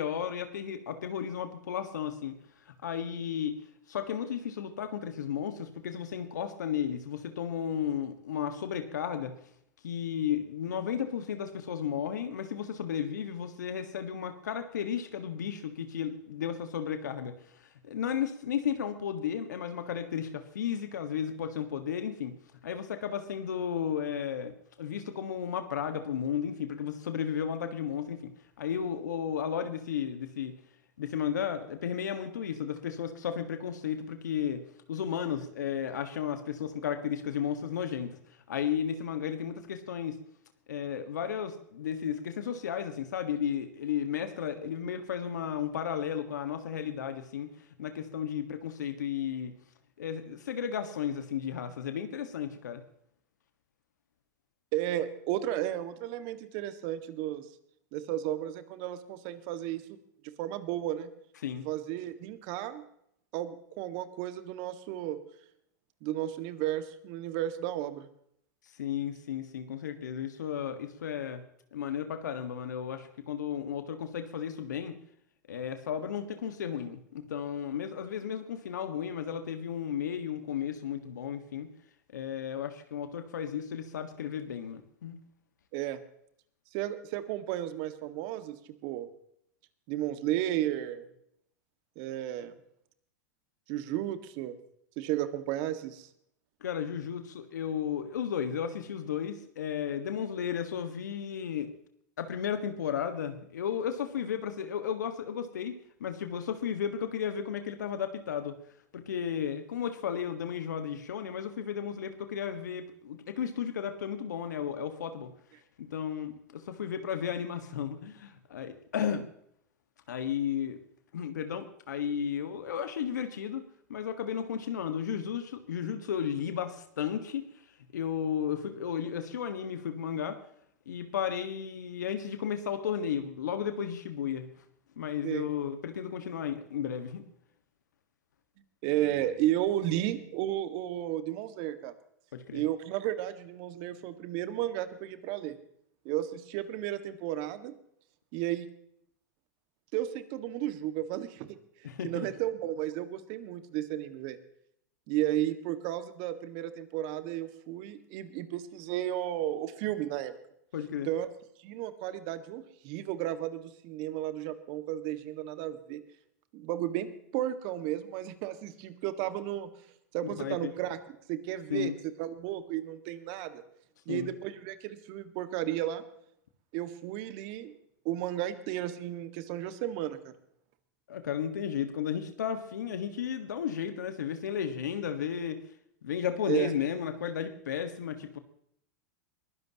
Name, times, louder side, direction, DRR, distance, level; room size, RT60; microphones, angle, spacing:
voice 1, 0.0-2.4 2.8-3.6 3.9-9.3 9.8-17.3 17.6-22.3 22.6-30.5 31.0-38.2 38.5-40.2 40.7-47.5 47.8-49.5 50.0-52.8 61.4-61.6 68.8-71.4 71.7-75.0 75.5-81.7 82.1-85.2 96.6-101.7 102.2-108.5 108.9-115.3 115.8-119.3 120.1-120.8 121.1-123.6 123.9-127.5 127.9-130.4 130.9-134.5 135.0-137.3 142.3-142.6 151.8-152.3 160.7-161.1 170.4-170.7 171.7-171.9 174.1-174.3 181.1-185.6 186.0-188.4, left 8 dB, 80° left, 8 dB, 1.6 m, -34 dB
voice 2, 54.7-57.5 57.9-60.0 60.2-61.1 61.6-62.8 63.3-65.2 66.0-68.1 85.7-86.0 86.7-89.1 89.9-91.1 92.0-92.5 93.7-94.6 95.0-96.1 135.2-135.5 138.8-141.9 142.5-145.6 146.1-147.7 148.3-148.7 149.9-151.6 152.0-154.4 155.1-160.3 161.0-161.3 161.6-166.0 166.5-169.7 170.1-171.0 171.3-173.6 174.1-176.0 176.7-177.7 178.1-180.3 186.5-186.7, right 13 dB, 55° right, 10 dB, 1.8 m, -33 dB
22.5 x 16.5 x 3.0 m, 0.71 s
hypercardioid pair, 100°, 9 cm